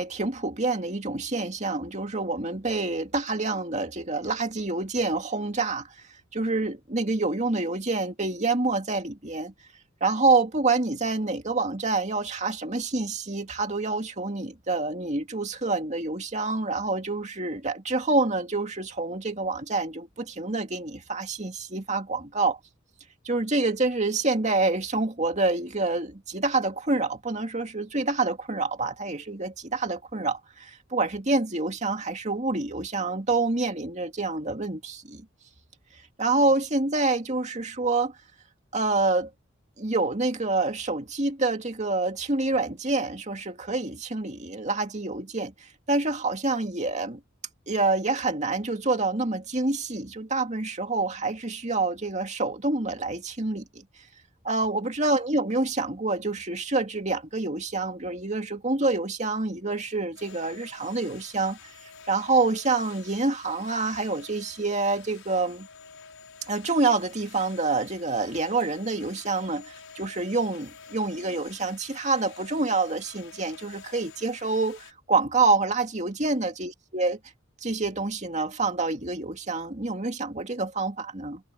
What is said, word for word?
挺普遍的一种现象，就是我们被大量的这个垃圾邮件轰炸，就是那个有用的邮件被淹没在里边。然后不管你在哪个网站要查什么信息，它都要求你的你注册你的邮箱，然后就是然之后呢，就是从这个网站就不停的给你发信息、发广告。就是这个真是现代生活的一个极大的困扰，不能说是最大的困扰吧，它也是一个极大的困扰。不管是电子邮箱还是物理邮箱，都面临着这样的问题。然后现在就是说，呃，有那个手机的这个清理软件，说是可以清理垃圾邮件，但是好像也也也很难就做到那么精细，就大部分时候还是需要这个手动的来清理。呃，我不知道你有没有想过，就是设置两个邮箱，比如一个是工作邮箱，一个是这个日常的邮箱。然后像银行啊，还有这些这个呃重要的地方的这个联络人的邮箱呢，就是用用一个邮箱，其他的不重要的信件，就是可以接收广告和垃圾邮件的这些这些东西呢，放到一个邮箱。你有没有想过这个方法呢？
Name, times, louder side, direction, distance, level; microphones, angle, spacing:
voice 1, 0.0-5.9 6.3-9.5 10.0-22.6 23.2-35.2 36.2-38.1 38.7-39.3 39.8-45.5 45.9-47.2 47.7-53.8 54.4-61.6 62.1-65.7 66.5-77.2 77.6-81.4, right 3 dB, 35° right, 2.2 m, -27 dB
sound 1, 60.2-74.9, left 6 dB, 75° left, 6.7 m, -49 dB
head